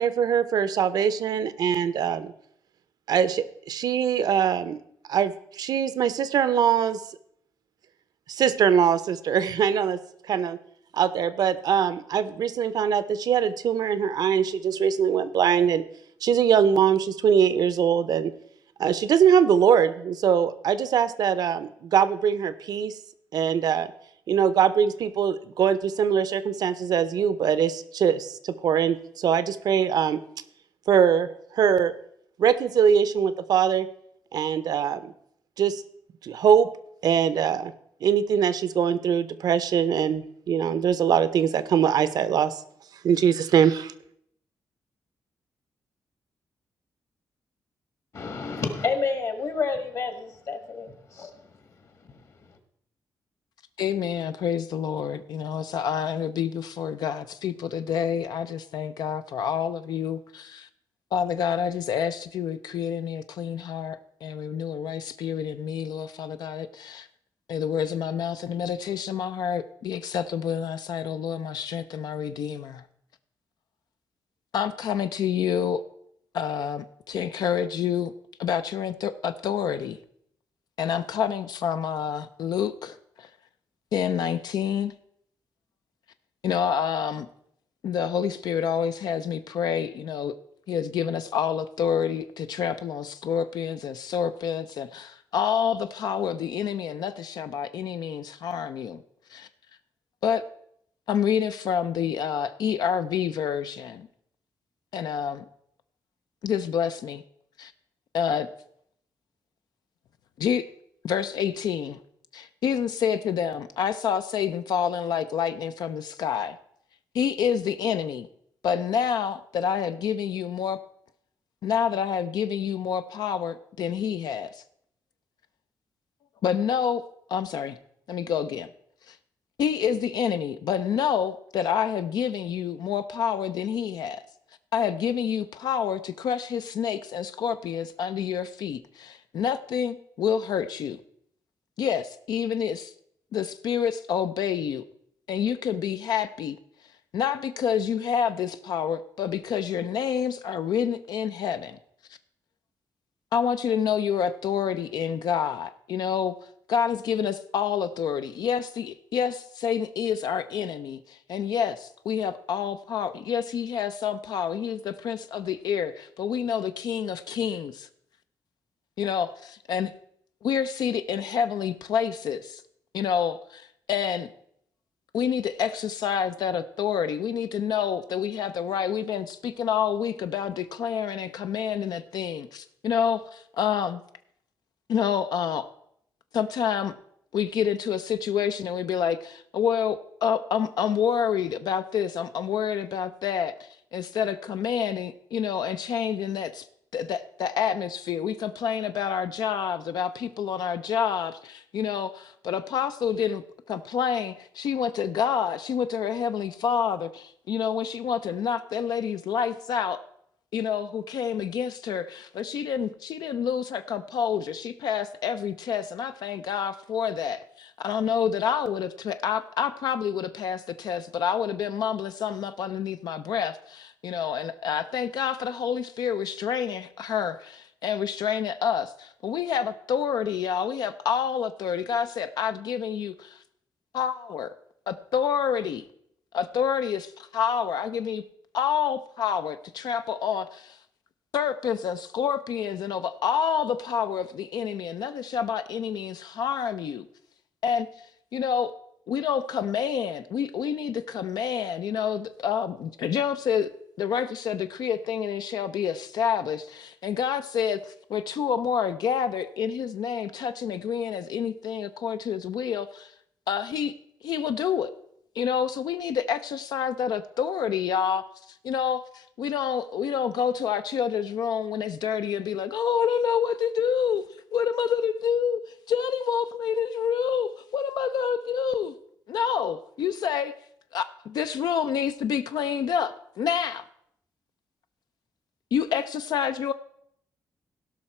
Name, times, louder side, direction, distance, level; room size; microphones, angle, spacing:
voice 1, 0.0-2.3 3.1-4.8 5.1-7.0 8.3-10.0 10.3-10.6 10.9-15.8 16.2-18.3 18.8-23.0 23.3-23.9 24.3-30.2 30.9-31.3 31.5-31.9 32.4-33.9 34.3-35.1 35.6-35.8 36.2-36.7 37.0-37.7 38.0-42.6 43.0-43.9, right 8 dB, 75° right, 0.7 m, -22 dB
voice 2, 48.1-51.3, left 4 dB, 55° left, 1.6 m, -29 dB
voice 3, 53.8-60.7 61.1-67.1 67.5-72.8 74.5-75.8 76.3-78.1 78.4-80.0 80.8-83.3 83.9-84.9 86.4-87.3 87.8-90.3 90.7-99.0 99.3-99.5 100.2-100.4 101.1-104.1 104.9-105.4 106.4-107.2 107.6-107.7 108.1-108.5 110.4-110.7 111.0-112.0 112.3-116.6 117.1-118.3 118.6-120.8 121.6-124.6 126.4-127.8 128.1-128.7 129.1-129.2 129.6-134.2 134.7-141.0 141.8-142.9 143.3-144.8 145.3-146.6 147.1-151.8 153.3-156.3 156.7-167.9 169.0-169.9 170.4-172.6 172.9-174.3 175.1-184.0 184.9-185.7 186.3-186.9 187.3-196.7 196.9-203.4 203.7-210.0 210.5-233.4 233.9-234.5 234.9-235.9 236.3-238.2 238.5-240.8 241.3-247.1 247.6-247.9 248.3-248.7 249.1-253.7 254.0-263.1 263.5-263.9 264.2-264.9 265.4-274.2 274.5-278.9 279.3-280.5 280.9-283.8 285.7-286.7, left 8 dB, 90° left, 0.5 m, -28 dB
16.5 x 5.8 x 4.3 m
wide cardioid pair, 135°, 7 cm